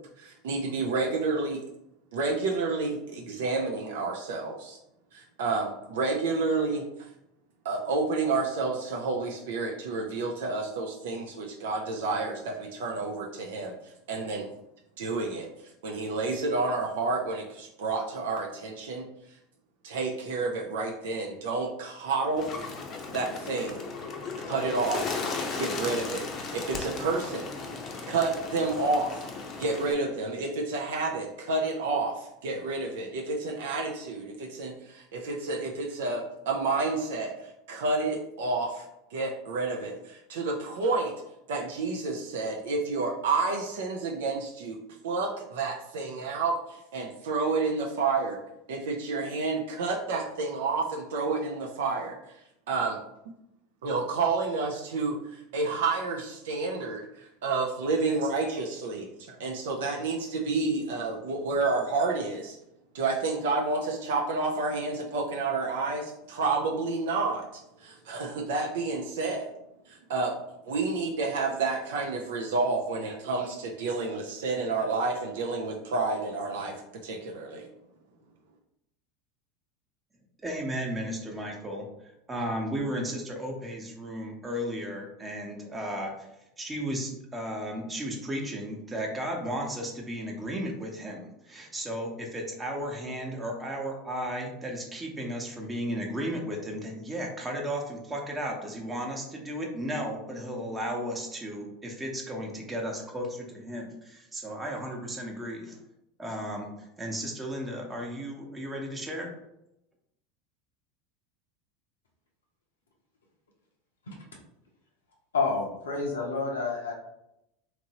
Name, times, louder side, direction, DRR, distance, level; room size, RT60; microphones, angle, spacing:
voice 1, 0.2-1.6 2.1-4.8 5.1-7.1 7.6-13.7 14.1-14.5 15.0-19.0 19.8-22.5 23.1-23.8 24.5-25.2 25.6-27.5 28.1-38.8 39.1-41.1 41.5-44.8 45.0-48.4 48.7-52.4 52.7-53.0 53.8-62.6 62.9-69.5 69.9-70.3 70.6-76.7 77.0-77.7, right 3 dB, 70° right, 0 dB, 0.4 m, -30 dB
Bird, 22.4-29.9, left 4 dB, 40° left, 0.6 m, -36 dB
voice 2, 80.4-86.3 86.6-105.8 106.2-109.3, equal, 20° right, 1 dB, 0.8 m, -34 dB
voice 3, 115.3-116.9, left 4 dB, 85° left, -1 dB, 0.6 m, -29 dB
2.9 x 2.5 x 2.8 m, 0.82 s
hypercardioid pair, 80°, 0 cm